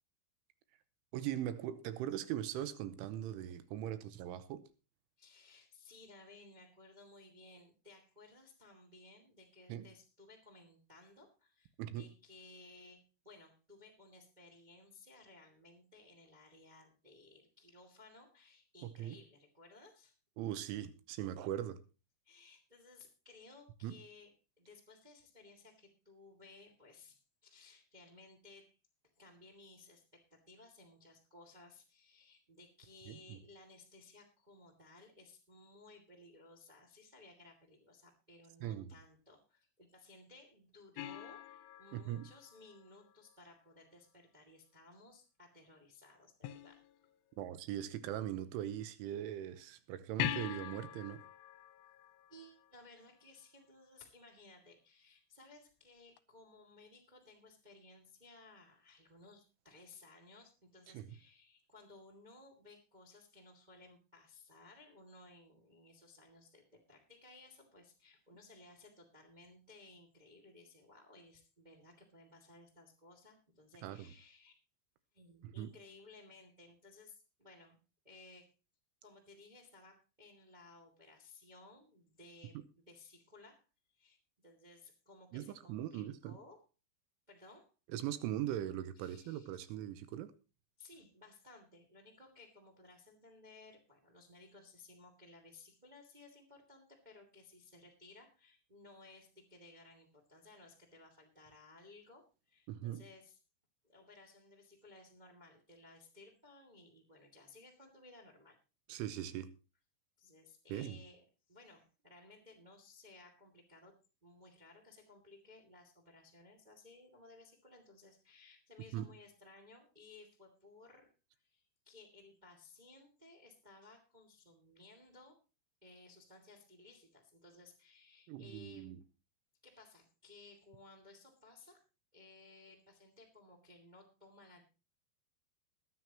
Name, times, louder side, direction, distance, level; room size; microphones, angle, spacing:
voice 1, 1.1-4.7 9.7-9.9 11.8-12.1 18.8-19.2 20.4-21.8 23.8-24.0 33.1-33.2 38.6-38.9 41.9-42.3 47.4-51.2 60.9-61.1 73.8-74.1 75.4-75.7 85.3-86.4 87.9-90.3 102.7-103.0 108.9-109.5 110.7-111.0 118.9-119.1 128.3-129.0, right 12 dB, 85° right, 3.3 m, -40 dB
voice 2, 5.2-20.2 22.2-28.8 29.2-46.8 52.3-74.5 75.1-77.8 78.0-78.5 79.0-86.7 87.3-87.7 88.9-89.6 90.8-103.4 103.8-108.6 110.2-125.4 125.8-128.9 129.6-131.8 132.1-134.6, left 2 dB, 55° right, 0.5 m, -59 dB
sound 1, 41.0-43.6 46.4-47.4 50.2-53.1 56.2-56.3, left 14 dB, 80° left, 3.3 m, -44 dB
21.5 x 9.6 x 2.9 m
omnidirectional pair, 5.6 m